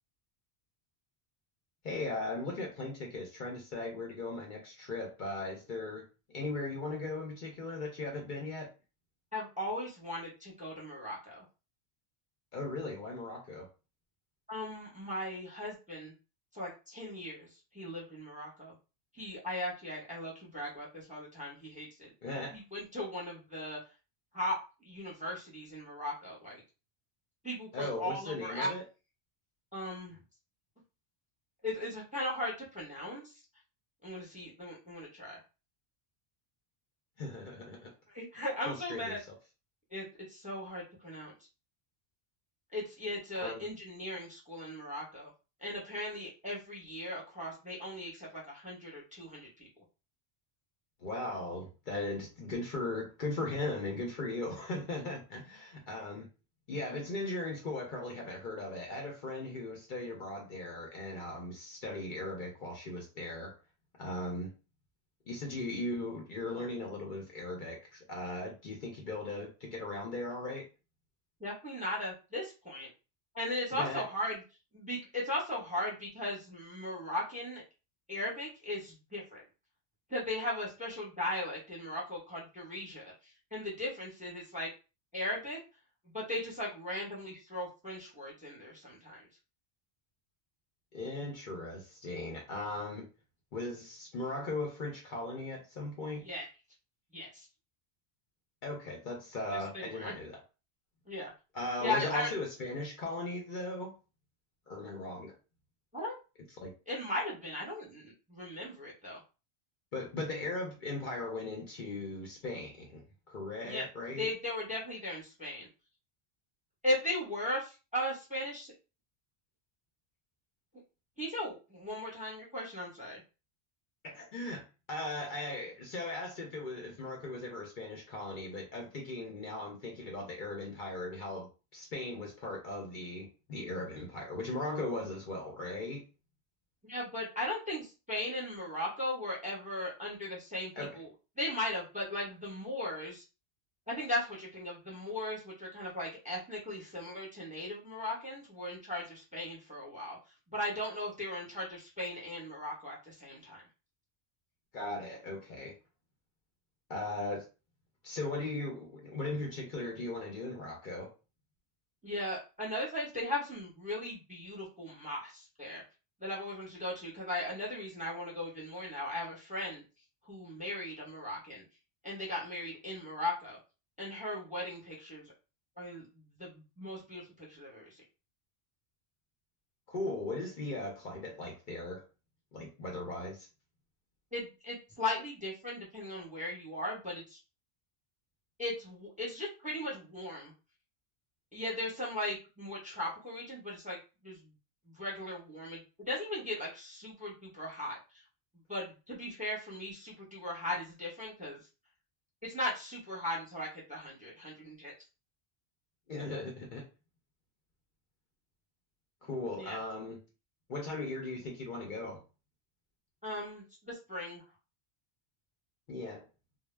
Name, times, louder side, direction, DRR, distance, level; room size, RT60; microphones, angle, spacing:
voice 1, 1.8-6.0 6.3-8.7 12.5-13.7 22.2-22.5 27.7-28.8 37.2-37.9 38.7-39.4 43.4-43.7 51.0-56.3 56.7-63.5 63.9-64.5 65.3-70.7 73.7-74.0 90.9-93.1 93.5-96.2 98.6-100.4 101.5-103.9 104.7-105.3 106.6-106.7 109.9-114.3 124.0-124.6 124.9-136.0 140.8-141.0 154.7-155.8 156.9-157.5 158.0-161.1 179.9-182.0 182.5-183.5 206.1-206.8 209.2-210.2 210.7-212.2 215.9-216.3, left 2 dB, 55° left, 1 dB, 0.7 m, -38 dB
voice 2, 9.3-11.4 14.5-16.1 16.5-17.5 17.7-18.7 19.1-22.1 22.5-23.8 24.3-24.6 24.8-26.6 27.4-28.7 29.7-30.2 31.6-33.3 34.0-35.4 38.1-39.2 39.9-41.3 42.7-45.3 45.6-49.7 71.4-72.9 73.3-74.4 74.7-77.6 78.1-79.4 80.1-84.7 85.1-85.6 86.1-89.2 96.2-96.4 97.1-97.5 99.5-100.1 101.1-101.3 101.8-102.3 105.9-106.2 106.9-109.2 113.6-113.8 114.2-115.7 116.8-118.7 121.2-123.2 136.8-141.1 141.4-143.2 143.9-150.2 150.5-153.6 162.0-165.8 166.2-169.8 170.3-171.6 172.0-173.6 174.0-175.3 175.8-177.9 184.3-187.4 188.6-190.5 191.5-194.0 194.2-194.5 194.9-198.2 198.7-201.6 202.4-204.9 209.6-209.8 213.2-214.4, left 1 dB, 10° right, -3 dB, 0.7 m, -38 dB
2.1 x 2.0 x 3.1 m, 0.31 s
omnidirectional pair, 1.1 m